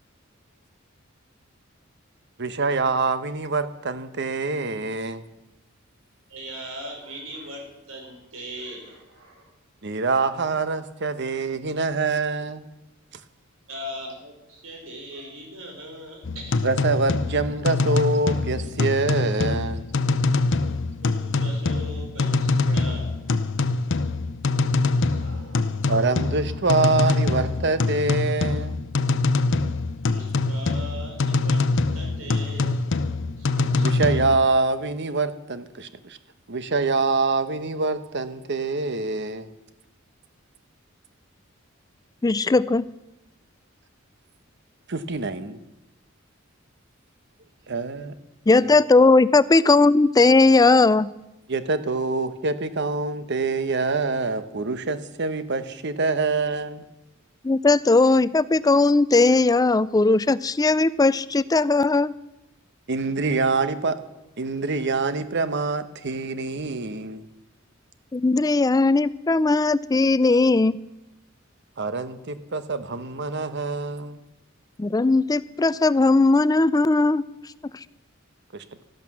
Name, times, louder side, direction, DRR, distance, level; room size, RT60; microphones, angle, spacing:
voice 1, 2.4-5.2 9.8-12.6 16.6-19.8 25.9-28.8 33.8-36.2 36.5-39.5 45.1-45.6 47.7-48.1 51.5-56.8 62.9-64.0 64.4-67.2 71.8-74.2 78.5-78.8, right 3 dB, 60° right, 12 dB, 1.0 m, -25 dB
voice 2, 6.3-9.5 13.7-16.6 21.0-23.2 25.0-26.0 26.5-27.0 29.9-31.6 31.9-32.9 33.3-33.9, right 1 dB, 90° right, 2 dB, 4.5 m, -40 dB
sound 1, 16.2-34.4, left 3 dB, 65° left, 0.7 m, -24 dB
voice 3, 42.2-42.9 48.5-51.1 57.4-62.1 68.1-70.8 74.8-77.2, left 3 dB, 20° left, 18 dB, 0.4 m, -18 dB
13.5 x 11.0 x 7.2 m, 0.96 s
head